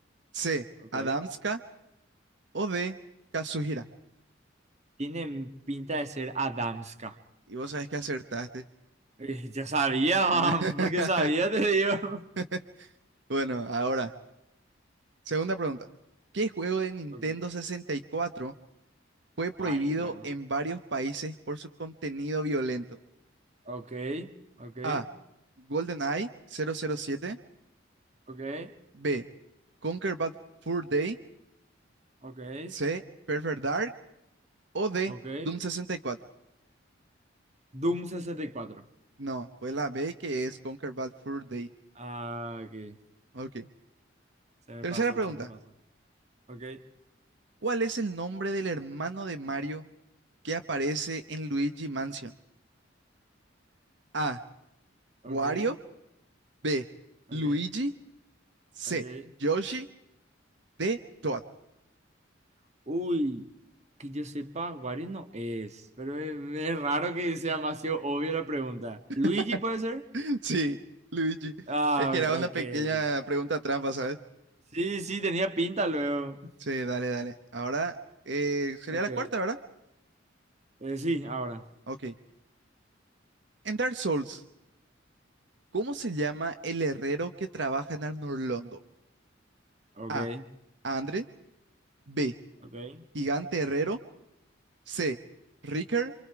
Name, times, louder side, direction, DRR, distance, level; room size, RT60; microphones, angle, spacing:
voice 1, 0.3-0.6 0.9-1.6 2.5-2.9 3.3-3.8 7.5-8.6 10.3-11.3 12.8-12.9 13.3-14.1 15.3-15.9 16.3-18.5 19.4-22.8 24.8-25.0 25.7-27.4 29.0-29.3 29.8-30.3 30.7-31.2 32.7-33.0 33.3-33.9 34.7-35.1 35.4-36.2 39.2-41.7 43.3-43.7 44.8-45.5 47.6-49.9 50.4-52.3 54.1-54.4 55.3-55.8 56.6-56.8 57.3-57.9 58.8-59.0 59.4-59.9 60.8-61.4 70.1-70.8 71.1-71.5 72.0-74.2 76.7-77.9 78.3-79.6 81.9-82.1 83.6-84.4 85.7-88.8 90.1-90.3 90.8-91.2 92.1-92.3 93.1-94.0 94.9-95.2 95.6-96.1, right 2 dB, 65° right, 9 dB, 1.1 m, -31 dB
voice 2, 5.0-7.2 9.2-12.2 17.1-17.4 19.6-20.2 23.7-24.3 24.6-25.0 28.3-28.7 32.2-32.8 35.1-35.5 37.7-38.8 42.0-42.9 44.7-45.2 46.5-46.8 55.2-55.7 57.3-57.5 58.9-59.3 62.9-63.5 64.0-70.0 71.7-72.9 74.7-76.5 78.9-79.3 80.8-81.6 90.0-90.4 92.7-93.0, right 2 dB, 35° right, 9 dB, 1.6 m, -31 dB
28.5 x 25.5 x 4.8 m, 0.84 s
head